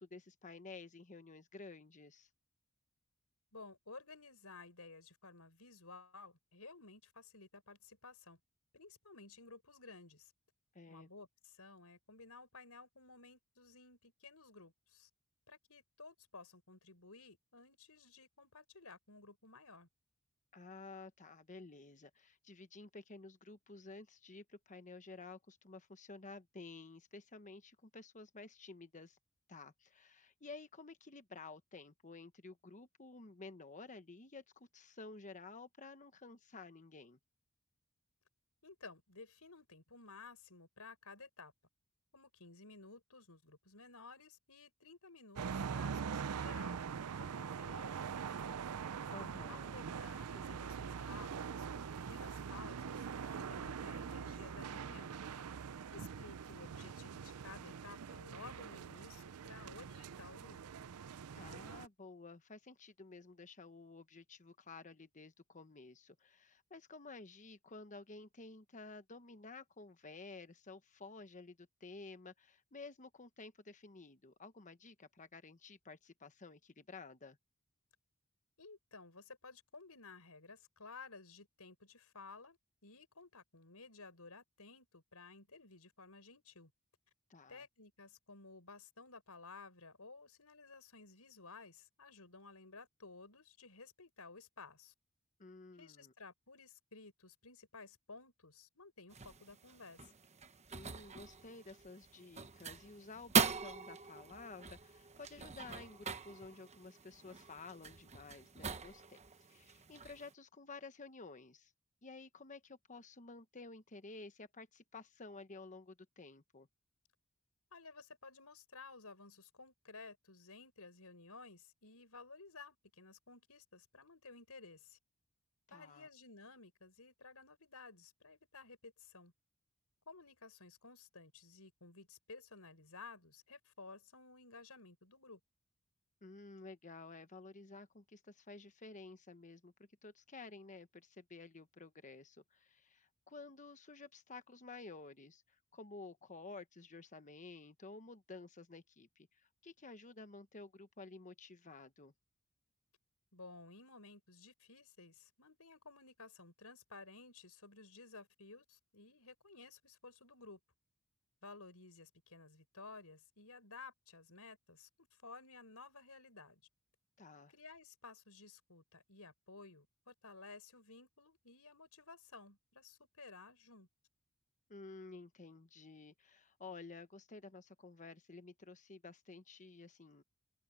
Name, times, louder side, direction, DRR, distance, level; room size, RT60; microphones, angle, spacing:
voice 1, 0.0-2.3 10.7-11.1 20.5-29.2 29.5-37.2 49.1-49.7 61.4-77.4 87.3-87.6 95.4-96.1 100.7-109.2 109.5-111.7 112.0-116.7 125.7-126.1 136.2-139.7 140.0-145.4 145.7-152.1 167.2-167.5 174.7-180.2, left 3 dB, 35° left, 1.1 m, -53 dB
voice 2, 3.5-8.4 8.7-10.3 10.9-15.1 15.5-19.9 38.6-41.5 42.1-48.7 49.5-55.2 55.9-60.9 78.6-86.7 87.5-94.9 95.8-100.1 117.7-125.0 125.7-129.3 130.1-135.4 153.3-160.6 161.4-166.6 167.5-173.9, left 4 dB, 85° left, 5.4 m, -55 dB
sound 1, 45.4-61.9, right 6 dB, 85° right, 0.5 m, -43 dB
sound 2, 99.1-110.3, right 5 dB, 30° right, 1.1 m, -41 dB
open air
head